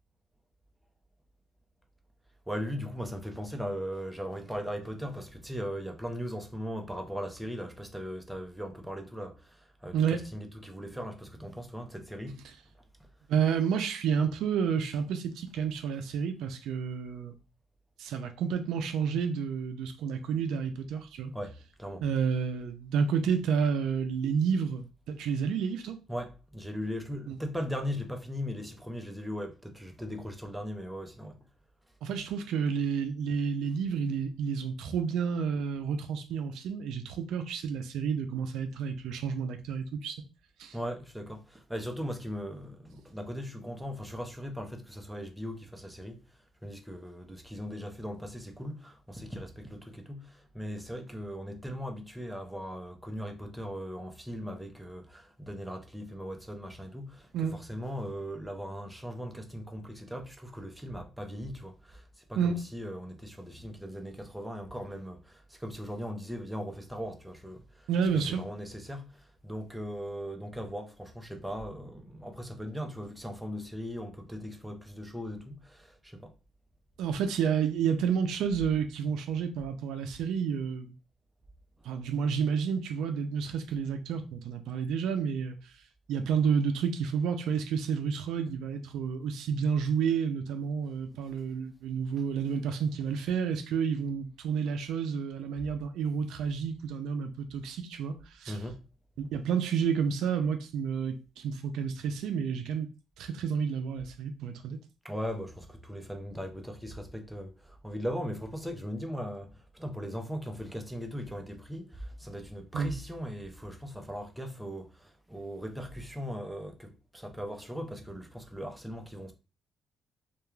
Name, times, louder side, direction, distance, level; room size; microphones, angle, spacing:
voice 1, 2.5-12.5 12.8-13.1 21.3-22.0 26.1-31.5 40.7-76.3 81.8-81.9 98.5-98.8 105.0-119.3, equal, 5° right, 0.5 m, -39 dB
voice 2, 13.3-17.3 18.0-21.3 22.0-26.0 27.3-27.4 32.0-40.2 40.6-40.7 57.3-57.5 62.4-62.6 67.9-68.4 77.0-80.9 81.8-85.5 86.1-98.6 99.2-102.9 103.2-104.8 112.7-112.9, right 6 dB, 85° right, 0.4 m, -30 dB
2.3 x 2.2 x 3.0 m
cardioid pair, 90°, 0 cm